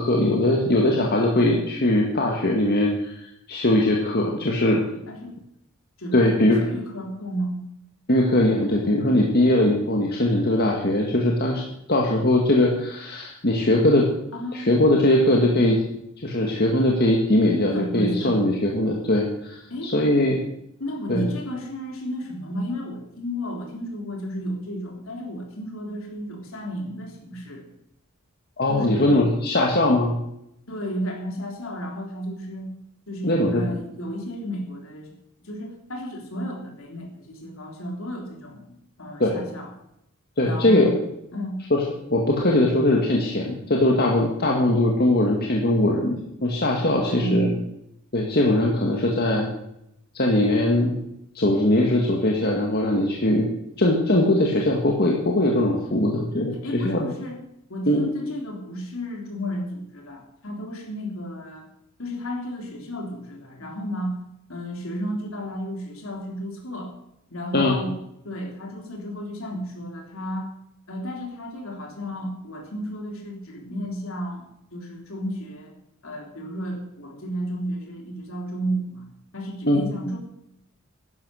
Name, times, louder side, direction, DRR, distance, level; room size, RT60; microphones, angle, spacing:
voice 1, 0.0-4.8 6.1-6.6 8.1-11.6 11.9-14.1 14.5-15.8 16.2-20.4 21.1-21.2 28.6-30.2 33.2-33.6 39.2-39.4 40.4-40.9 41.7-41.8 42.1-46.1 46.4-47.5 48.1-49.5 50.1-51.0 51.3-53.5 53.8-57.1 57.9-58.0 67.5-67.8 79.7-79.8, left 1 dB, 45° left, -1 dB, 1.9 m, -20 dB
voice 2, 5.1-5.4 6.0-7.6 14.3-14.7 17.7-18.3 19.7-20.2 20.8-27.7 28.7-29.3 30.7-32.7 33.1-35.1 35.4-39.7 40.4-41.0 41.3-41.6 46.9-47.6 56.6-57.4 57.7-61.7 62.0-64.1 64.5-66.9 67.3-68.0 68.3-70.5 70.9-75.7 76.0-79.1 79.3-80.2, equal, 65° left, 2 dB, 3.4 m, -32 dB
12.0 x 10.5 x 6.3 m, 0.78 s
head